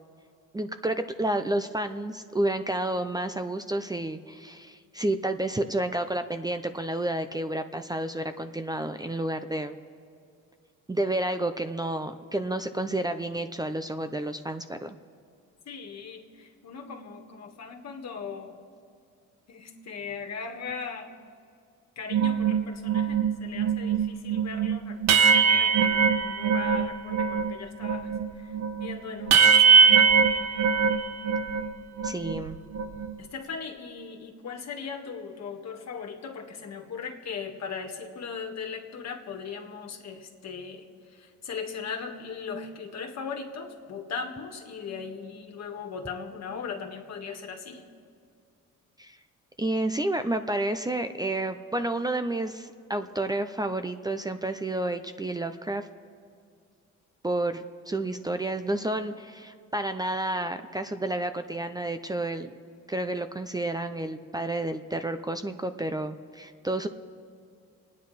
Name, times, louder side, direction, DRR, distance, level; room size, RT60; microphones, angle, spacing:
voice 1, 0.5-9.8 10.9-15.0 32.0-32.6 49.0-49.2 49.6-55.9 57.2-62.5 62.9-66.9, right 1 dB, 15° right, 8 dB, 0.6 m, -30 dB
voice 2, 15.6-18.6 19.5-21.3 21.9-30.0 33.2-47.8, left 5 dB, 60° left, 4 dB, 1.7 m, -39 dB
sound 1, 22.1-27.5 27.8-31.7 32.0-33.1, right 6 dB, 60° right, 0.9 m, -22 dB
28.0 x 9.6 x 4.1 m, 2.3 s
cardioid pair, 90°, 30 cm